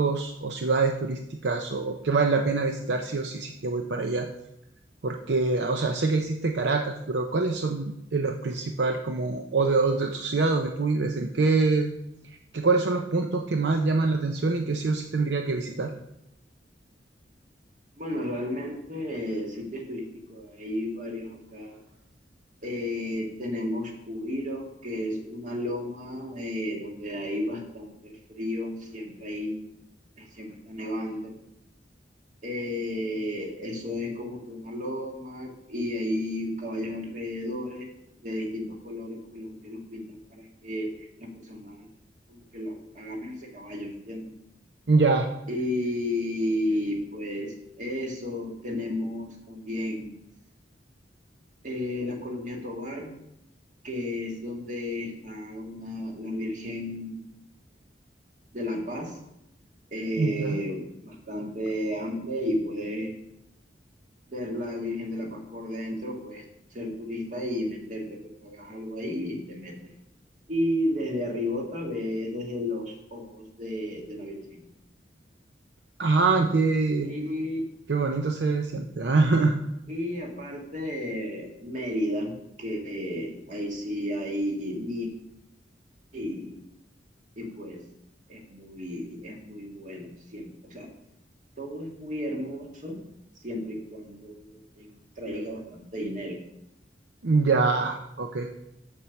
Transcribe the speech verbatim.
o ciudades turísticas o que vale la pena visitar sí o sí si es que voy para allá? Porque, o sea, sé que existe Caracas, pero ¿cuáles son eh, los principales como, o de, o de tu ciudad donde tú vives? ¿En qué, qué, cuáles son los puntos que más llaman la atención y que sí o sí tendría que visitar? Bueno, realmente eh, sitios turísticos hay varios acá. Eh, tenemos Cubiro, que es una loma eh, donde hay bastante frío, siempre hay, siempre está nevando. Eh, eso es como que una loma y hay caballos alrededores de distintos colores porque los que los pintan para que las personas como que lo agarren ese caballo, ¿me entiendes? Ya. Y pues eso, tenemos también eh, la colonia Tovar, que es donde está una, la Virgen de la Paz, Ya. eh, bastante amplia y puedes ver la Virgen de la Paz por dentro, pues ser turista y meterte, te pagas algo ahí y te metes. Y desde arriba otra vez, desde los ojos de, de la Virgen. Ah, qué, Y, qué bonito se siente. Ah. y aparte Mérida, que eh, ahí sí hay nieve y, y pues es muy, es muy bueno siempre. O sea, todo es muy hermoso siempre y cuando te traiga bastante dinero. Ya, ok.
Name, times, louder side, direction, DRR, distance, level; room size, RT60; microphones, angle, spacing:
voice 1, 0.0-4.3 5.0-7.8 8.1-11.9 12.5-15.9 44.9-45.3 60.2-60.7 76.0-77.1 77.9-79.6 97.2-98.5, right 3 dB, 70° right, 4 dB, 0.6 m, -25 dB
voice 2, 18.0-21.8 22.6-29.7 30.2-31.3 32.4-37.9 38.2-40.9 41.2-41.9 42.3-44.3 45.5-50.1 51.6-53.1 53.8-57.3 58.5-59.2 59.9-63.2 64.3-66.4 66.7-69.9 70.5-74.6 77.0-77.6 79.9-85.1 86.1-86.6 87.4-87.8 88.3-90.9 91.6-93.0 93.4-96.4, left 1 dB, 45° right, 1 dB, 1.8 m, -33 dB
7.2 x 6.8 x 5.8 m, 0.83 s
head